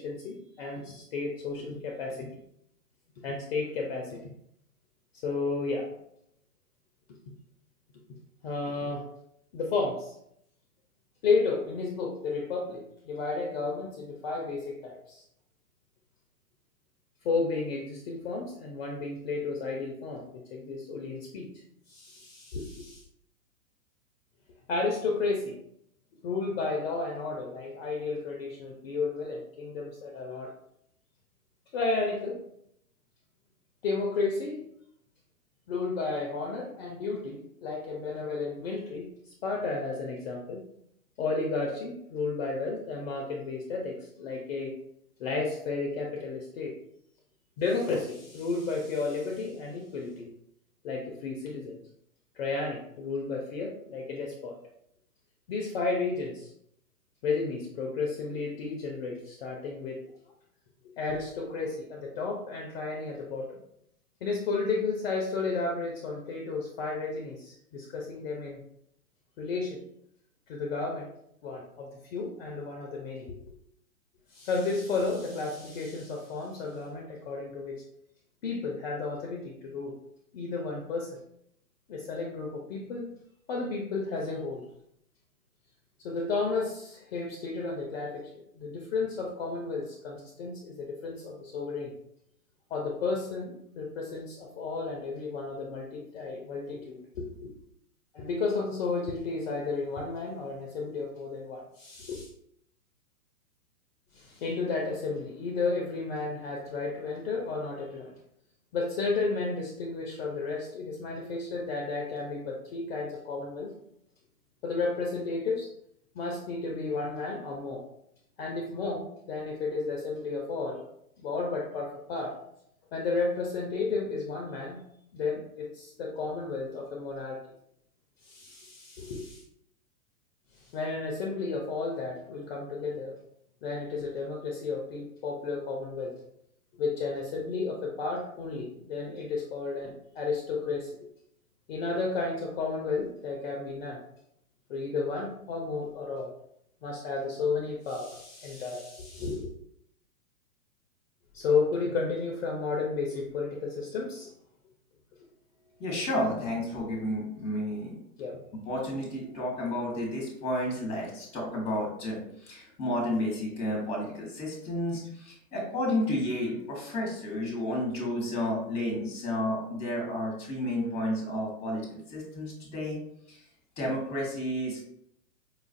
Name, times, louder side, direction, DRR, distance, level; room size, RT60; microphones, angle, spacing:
voice 1, 0.0-2.3 3.2-4.3 5.2-5.9 8.4-9.0 9.5-10.1 11.2-15.2 17.2-21.5 21.9-23.0 24.7-25.6 26.2-30.5 31.7-32.4 33.8-34.6 35.7-40.6 41.2-44.7 45.2-46.7 47.6-50.3 50.8-51.8 52.3-54.6 55.5-56.5 57.2-60.0 61.0-63.6 64.2-68.6 69.4-69.8 70.5-71.1 71.4-73.4 74.3-77.8 78.4-80.0 80.3-81.2 81.9-83.1 83.5-84.6 86.0-91.9 92.7-97.5 98.1-102.3 104.1-108.1 108.7-113.7 114.6-115.7 116.1-117.9 118.4-120.8 121.2-122.4 122.9-124.8 125.1-127.4 128.2-129.4 130.5-133.1 133.6-136.1 136.8-141.0 141.7-144.0 144.7-146.3 146.8-149.5 151.3-154.3 158.2-158.4, left 4 dB, 40° left, 1 dB, 0.6 m, -32 dB
voice 2, 155.8-157.9 158.6-173.0 173.3-173.5 173.8-174.9, left 1 dB, 15° left, 0 dB, 1.0 m, -31 dB
4.8 x 2.4 x 2.5 m, 0.74 s
hypercardioid pair, 125°, 46 cm